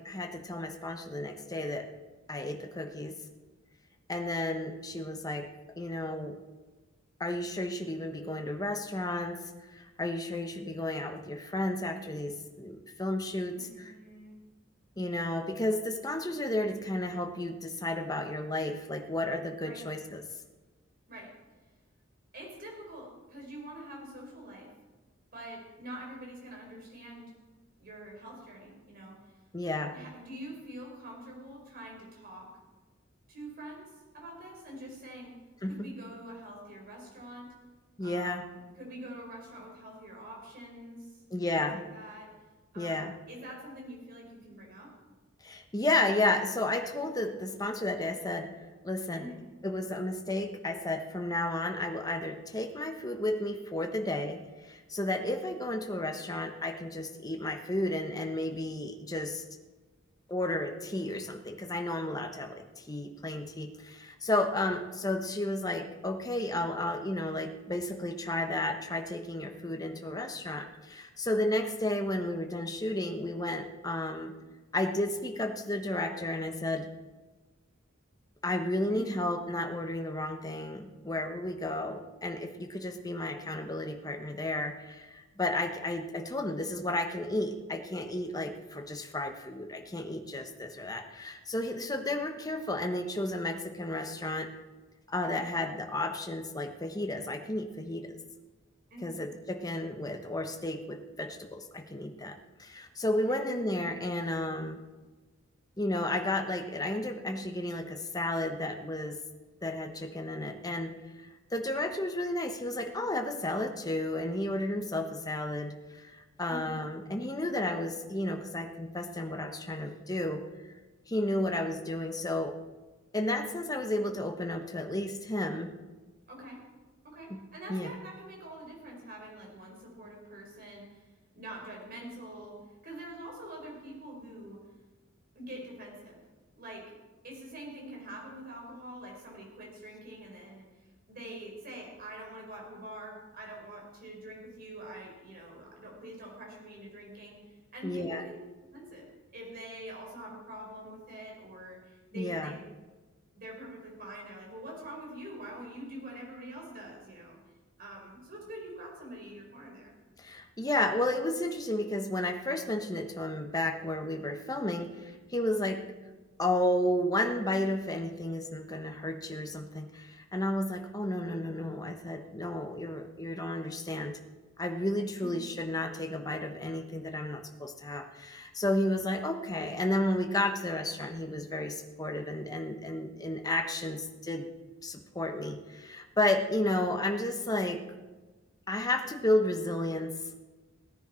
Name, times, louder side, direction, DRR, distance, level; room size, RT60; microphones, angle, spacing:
voice 1, 0.0-1.9 2.3-3.2 4.1-5.5 5.8-6.4 7.2-9.4 9.7-13.9 15.0-20.2 29.5-29.9 35.6-35.9 38.0-38.5 41.3-41.8 42.8-43.1 45.4-48.5 48.8-49.3 49.6-59.4 60.3-74.3 74.7-76.9 78.4-94.5 95.1-98.1 99.0-104.8 105.8-109.2 109.6-120.4 121.1-122.5 123.1-125.7 127.3-127.4 127.7-127.9 147.8-148.2 152.1-152.5 160.2-165.8 166.4-174.2 174.6-184.5 184.8-187.8 188.7-190.2, left 1 dB, 20° left, 5 dB, 1.1 m, -32 dB
voice 2, 13.6-14.4 19.6-19.9 21.1-21.3 22.3-24.7 25.3-27.3 27.8-29.2 29.9-32.5 33.3-35.3 35.7-37.5 38.0-41.2 41.5-42.3 42.7-44.9 49.2-49.4 78.9-79.2 95.3-95.5 98.9-99.1 103.2-103.4 116.4-116.7 126.3-126.6 127.0-131.1 131.3-132.6 132.8-134.6 135.3-136.2 136.6-136.8 137.2-140.6 141.1-148.4 148.7-152.6 153.3-157.4 157.8-159.9 175.2-175.5, right 1 dB, 50° right, -1 dB, 4.6 m, -45 dB
17.5 x 10.0 x 4.4 m, 1.2 s
head